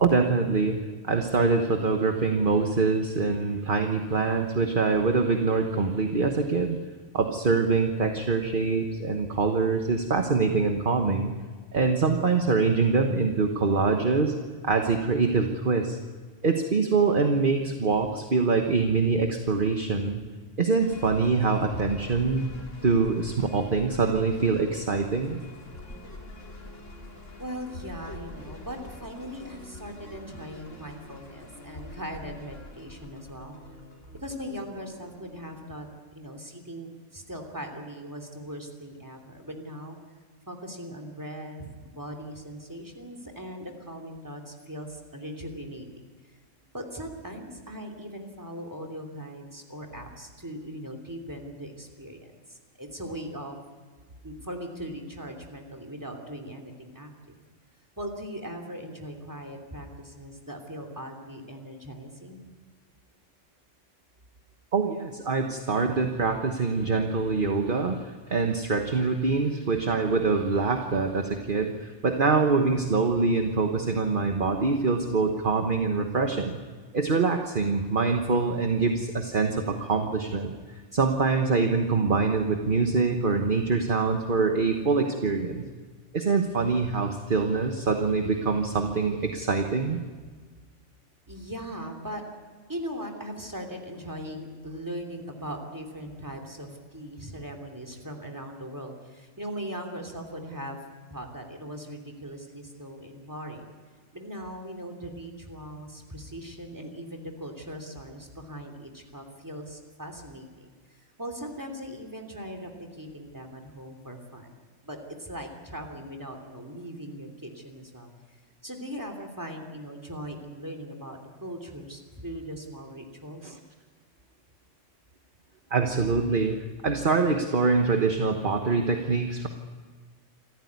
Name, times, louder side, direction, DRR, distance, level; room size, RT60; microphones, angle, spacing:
voice 1, 0.0-6.8 7.1-11.3 11.7-14.3 14.6-16.0 16.4-20.2 20.6-22.5 22.8-25.4 64.7-76.6 76.9-80.5 80.9-85.6 86.1-90.0 125.7-129.5, right 4 dB, 45° right, 4 dB, 1.4 m, -24 dB
sound 1, 20.8-35.7, left 2 dB, 75° left, 2.9 m, -45 dB
voice 2, 27.4-33.6 34.2-35.9 36.1-40.0 40.5-46.0 46.7-53.6 54.2-57.4 58.0-62.5 91.3-92.2 92.7-100.8 101.1-103.6 104.1-114.5 114.8-118.1 118.6-123.6, equal, 15° right, 4 dB, 3.0 m, -39 dB
26.5 x 14.0 x 9.5 m, 1.5 s
omnidirectional pair, 1.3 m